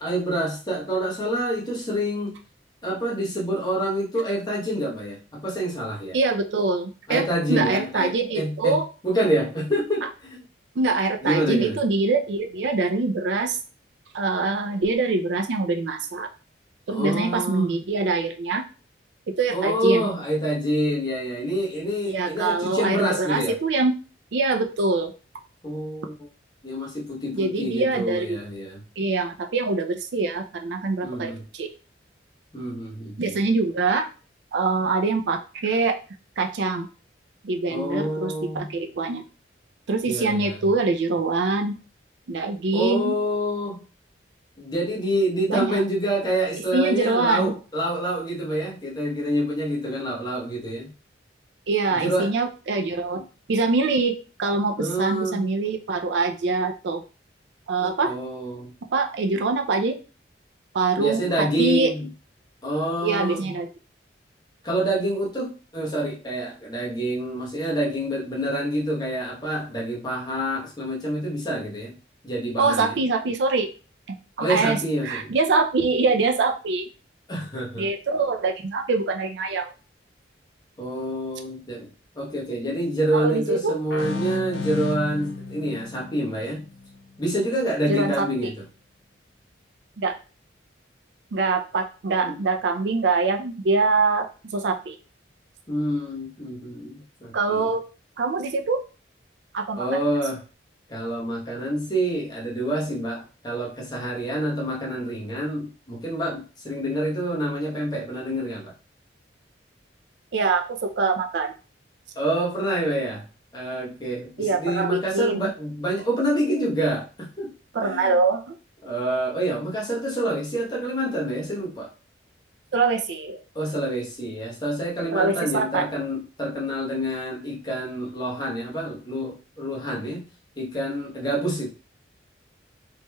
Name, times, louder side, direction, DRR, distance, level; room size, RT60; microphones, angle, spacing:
voice 1, 0.0-2.3 2.8-6.2 7.1-10.4 11.2-11.8 16.9-17.7 19.5-23.5 25.6-26.3 26.6-28.8 31.0-31.4 32.5-33.3 37.7-38.7 40.0-40.6 42.7-43.8 44.6-50.9 51.9-52.3 54.8-55.5 58.0-58.8 60.9-62.1 62.6-63.5 64.6-72.0 72.2-73.0 74.4-75.3 77.3-77.9 80.8-81.9 82.1-86.7 87.2-88.6 92.2-92.4 95.7-97.7 99.8-100.4 100.9-108.7 112.1-113.2 113.5-117.5 117.8-118.1 118.8-121.9 123.5-130.3 130.6-131.7, right 1 dB, 20° left, -4 dB, 0.9 m, -27 dB
voice 2, 6.1-8.8 10.8-13.6 14.1-16.3 16.9-18.6 19.3-20.1 22.1-23.9 24.3-25.1 27.3-28.4 29.0-31.7 33.2-34.1 34.5-36.0 36.4-36.9 37.4-38.3 38.7-39.2 39.9-41.7 42.3-43.1 45.5-45.8 46.7-47.5 51.7-53.2 53.5-54.1 54.4-57.0 57.7-58.1 58.9-59.9 60.7-61.9 63.0-63.7 72.6-73.7 74.1-74.8 75.0-76.9 77.8-79.7 83.1-83.7 87.9-88.5 90.0-90.1 91.3-94.2 94.5-95.0 97.3-97.8 98.2-98.8 99.5-99.9 110.3-111.5 114.4-115.5 117.7-118.6 122.7-123.4 125.1-125.9, right 3 dB, 70° right, 5 dB, 0.4 m, -24 dB
sound 1, 83.9-87.4, left 3 dB, 80° left, 0.6 m, -33 dB
3.1 x 3.0 x 2.2 m, 0.35 s
head